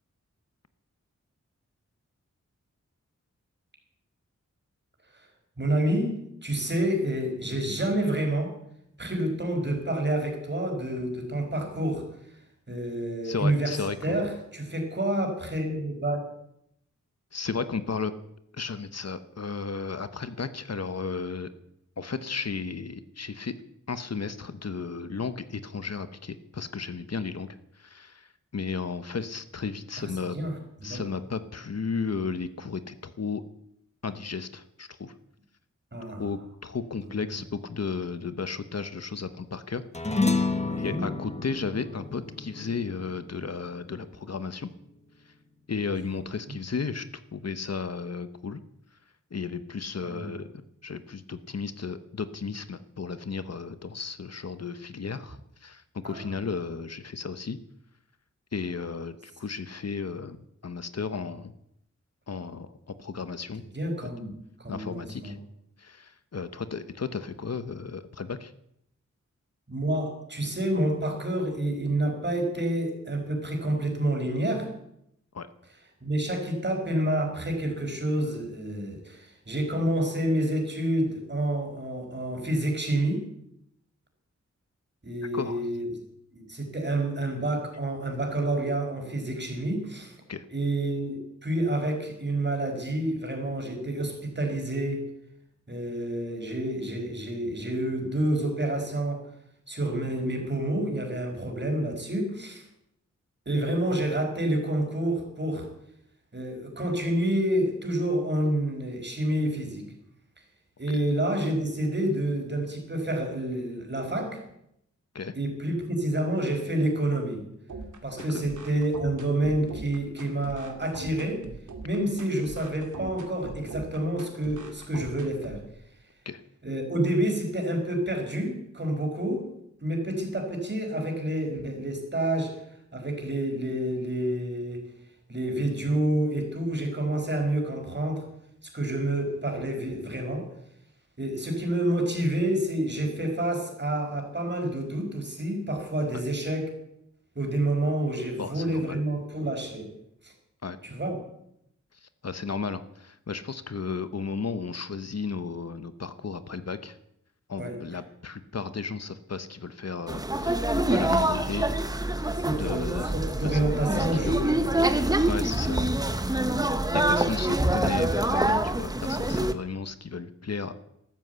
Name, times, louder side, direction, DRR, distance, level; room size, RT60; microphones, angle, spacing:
voice 1, 5.6-8.5 9.0-12.1 12.7-13.7 14.0-16.2 30.0-31.0 35.9-36.3 40.6-41.1 46.1-46.2 46.4-46.5 50.0-50.4 56.0-56.3 63.7-64.3 64.6-65.3 69.7-74.7 76.0-83.3 85.0-85.9 86.3-90.2 90.5-95.0 95.7-99.3 99.7-102.7 103.4-105.7 106.3-109.9 110.8-114.4 115.3-117.4 118.0-121.5 121.8-125.6 126.6-129.5 129.8-132.6 132.9-134.8 135.3-138.3 138.6-140.5 141.2-146.7 147.3-149.9 150.2-150.3 150.8-151.2 157.6-157.8 162.4-164.8, right 1 dB, 35° right, 3 dB, 5.0 m, -28 dB
voice 2, 13.2-14.2 17.3-18.1 18.5-21.5 22.0-23.5 23.9-27.5 27.7-30.4 30.8-33.4 34.0-35.1 36.2-39.8 40.1-44.7 45.2-45.3 45.7-47.1 47.3-48.6 49.3-50.5 50.8-57.6 58.5-61.5 62.3-63.6 64.7-65.4 65.8-68.5 75.3-75.5 85.3-85.7 90.3-90.5 110.9-111.0 115.1-115.3 118.3-118.4 126.2-126.4 148.4-149.0 150.6-150.8 151.9-157.0 157.5-161.7 162.1-163.1 163.4-163.6 163.9-164.4 165.3-165.9 166.9-170.7, left 5 dB, 60° left, 12 dB, 1.0 m, -34 dB
sound 1, 39.9-44.6, left 3 dB, 20° left, 1.2 m, -30 dB
sound 2, 117.7-125.7, right 3 dB, 85° right, 2.2 m, -41 dB
sound 3, 160.1-169.5, right 1 dB, 15° right, 1.2 m, -25 dB
13.5 x 12.5 x 8.2 m, 0.76 s
wide cardioid pair, 70°, 29 cm